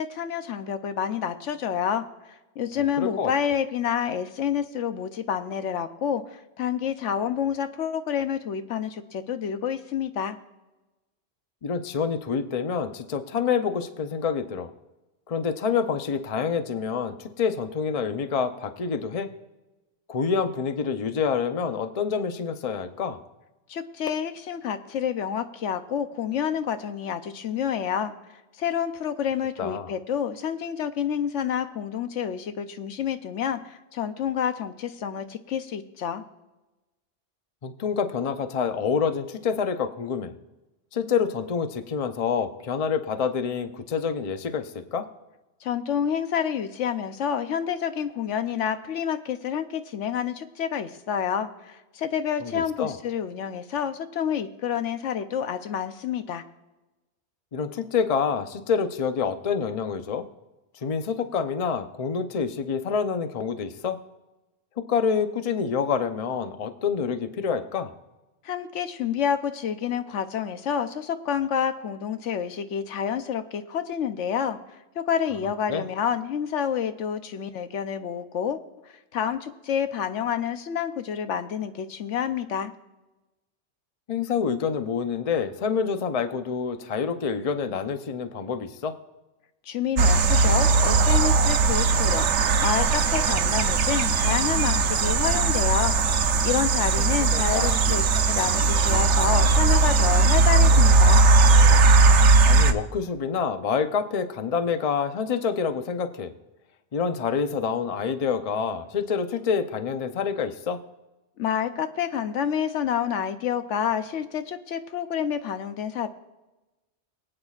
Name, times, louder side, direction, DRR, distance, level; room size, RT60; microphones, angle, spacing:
voice 1, 0.0-2.1 2.6-10.4 23.7-28.1 28.6-36.2 45.6-56.4 68.4-74.6 75.0-82.7 89.7-92.3 92.6-96.0 96.4-101.2 111.4-116.1, left 8 dB, 85° left, 10 dB, 1.1 m, -28 dB
voice 2, 3.0-3.3 11.6-14.7 15.3-19.3 20.1-23.2 29.6-29.9 37.6-40.3 40.9-45.1 52.4-52.9 57.5-60.2 60.8-64.0 64.9-67.9 75.7-75.8 84.1-89.0 97.3-97.8 102.5-106.3 106.9-110.8, left 6 dB, 40° left, 8 dB, 0.7 m, -27 dB
sound 1, 90.0-102.7, right 3 dB, 80° right, 1.0 m, -19 dB
23.0 x 8.8 x 2.4 m, 1.1 s
omnidirectional pair, 1.2 m